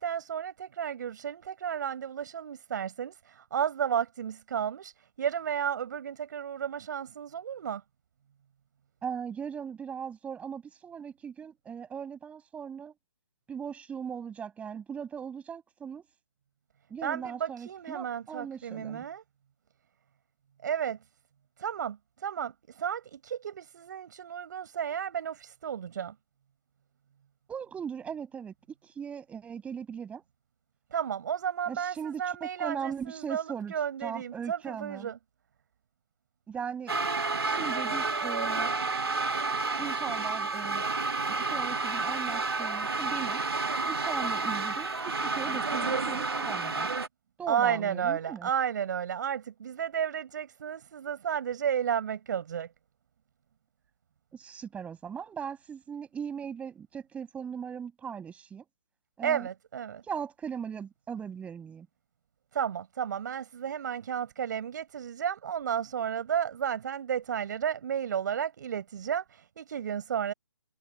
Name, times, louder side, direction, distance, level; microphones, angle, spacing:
voice 1, 0.0-7.8 17.0-19.2 20.6-21.0 21.6-26.2 30.9-35.2 47.5-52.7 59.2-60.0 62.5-70.3, right 8 dB, 45° right, 7.8 m, -32 dB
voice 2, 9.0-12.9 13.5-16.0 16.9-19.0 27.5-28.5 28.8-30.2 31.7-33.7 34.0-35.1 36.5-36.9 37.4-38.7 39.8-40.9 41.3-43.4 43.8-46.9 47.4-48.5 54.3-58.6 59.2-59.5 60.0-61.9, right 7 dB, 10° right, 7.7 m, -39 dB
sound 1, 36.9-47.1, right 3 dB, 65° right, 2.6 m, -30 dB
figure-of-eight pair, 135°, 14 cm